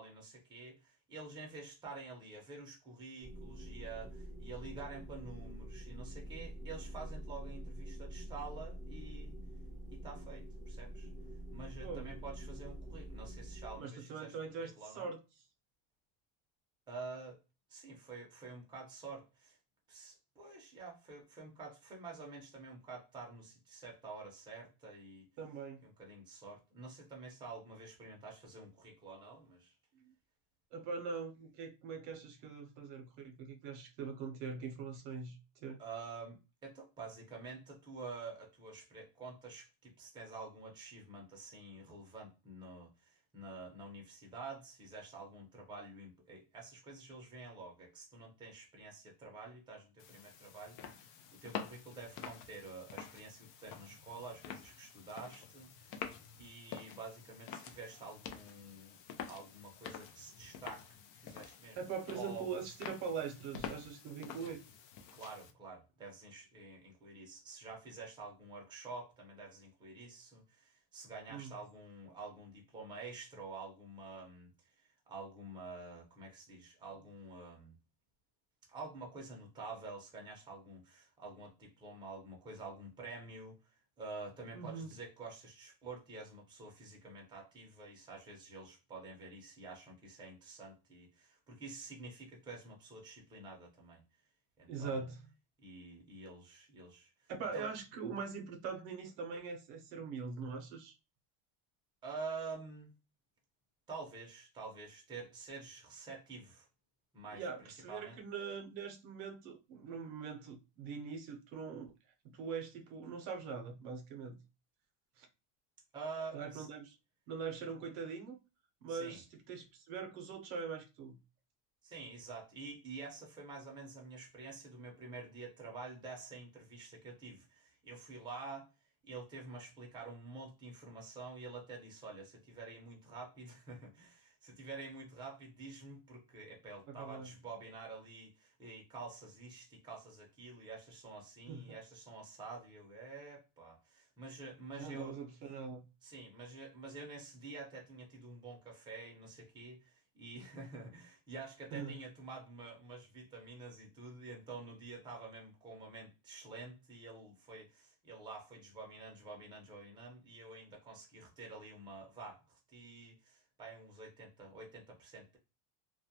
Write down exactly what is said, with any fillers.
e não sei o quê, eles em vez de estarem ali a ver os currículos e a, e a ligarem para números e não sei o quê, eles fazem-te logo a entrevista de estala e está feito, percebes? Mas oh. também podes fazer um currículo, não sei se já... Mas tu também, também tiveste sorte. Uh, sim, foi, foi um bocado de sorte. Pois, já, yeah, foi, foi um bocado, foi mais ou menos também um bocado de estar no sítio certo à hora certa e, também. e um bocadinho de sorte. Não sei também se alguma vez experimentaste fazer um currículo ou não, mas... Epá, não. O que é, como é que achas que eu devo fazer o currículo? O que é que achas que devo conter? Que informações ter? Uh, então, basicamente, a tua, a tua contas, tipo, se tens algum achievement assim relevante no, na, na universidade, se fizeste algum trabalho, essas coisas eles veem logo. É que se tu não tens experiência de trabalho e estás no teu primeiro trabalho, o teu currículo deve conter a, a experiência que tens na escola, as coisas que estudaste e, basicamente, se tiveste algum, alguma coisa que se destaque, fizeste mesmo. É para, por exemplo, ou... assistir a palestras, achas que eu vou incluir? Claro, claro, deves incluir isso. Se já fizeste algum workshop, também deves incluir isso. Se ganhaste hum. algum, algum diploma extra ou alguma, alguma, como é que se diz, algum, um, alguma coisa notável, se ganhaste algum, algum outro diploma, alguma coisa, algum prémio, uh, também hum. podes dizer que gostas de desporto e és uma pessoa fisicamente ativa, e isso às vezes eles podem ver isso e acham que isso é interessante, e, porque isso significa que tu és uma pessoa disciplinada também. Então, exato. E, e eles... eles Epá, eu acho que o mais importante no início também é, é ser humilde, não achas? Um, talvez, talvez. Ter, seres receptivo, mais yeah, principalmente. Perceber que na, neste momento, no momento de início, tu, não, tu és tipo, não sabes nada, basicamente. Uh, claro que não deves, não deves ser um coitadinho, mas tipo, tens de perceber que os outros sabem mais que tu. Sim, exato. E, e essa foi mais ou menos a minha experiência do meu primeiro dia de trabalho, dessa entrevista que eu tive. Eu fui lá, ele teve-me a explicar um monte de informação e ele até disse, olha, se eu tiver aí muito rápido, se eu tiver aí muito rápido, diz-me, porque epá, ele estava a desbobinar ali, e calças isto e calças aquilo, e estas são assim, e estas são assado, e eu, epá... Mas, mas não eu... Sim, mas, mas eu nesse dia até tinha tido um bom café e não sei o quê, E, e acho que até tinha tomado uma, umas vitaminas e tudo, e então no dia estava mesmo com uma mente excelente, e ele, foi, ele lá foi desbominando, desbominando, desbominando, e eu ainda consegui reter ali uma, vá, reti pá, uns oitenta por cento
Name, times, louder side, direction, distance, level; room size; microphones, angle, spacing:
voice 1, 0.0-9.3 9.9-11.1 11.5-14.3 14.8-15.1 16.9-17.4 17.7-19.6 19.9-25.3 25.8-29.7 35.8-51.0 51.3-56.0 56.4-59.0 59.3-60.9 61.1-61.8 62.1-62.5 65.1-74.5 75.1-77.8 78.7-83.6 84.0-94.0 94.6-95.0 95.6-97.1 97.5-97.7 102.0-102.9 103.9-106.7 107.1-108.2 115.9-116.7 118.9-119.2 121.8-128.7 129.0-145.2 146.0-165.4, right 3 dB, 10° right, 0.6 m, -49 dB
sound 1, 3.2-13.8, right 1 dB, 35° left, 1.0 m, -46 dB
voice 2, 11.8-12.2 13.8-15.2 25.4-25.8 30.0-30.1 30.7-35.8 61.8-64.6 71.3-71.5 84.5-84.9 94.7-95.2 97.3-101.0 107.3-111.9 112.2-114.4 115.2-115.3 116.3-117.0 117.3-118.4 118.8-121.2 136.9-137.3 141.5-141.8 144.7-145.8 151.7-152.0, right 5 dB, 65° right, 0.6 m, -42 dB
sound 2, 50.0-65.5, left 7 dB, 55° left, 0.5 m, -49 dB
2.2 x 2.1 x 2.7 m
cardioid pair, 160°, 40 cm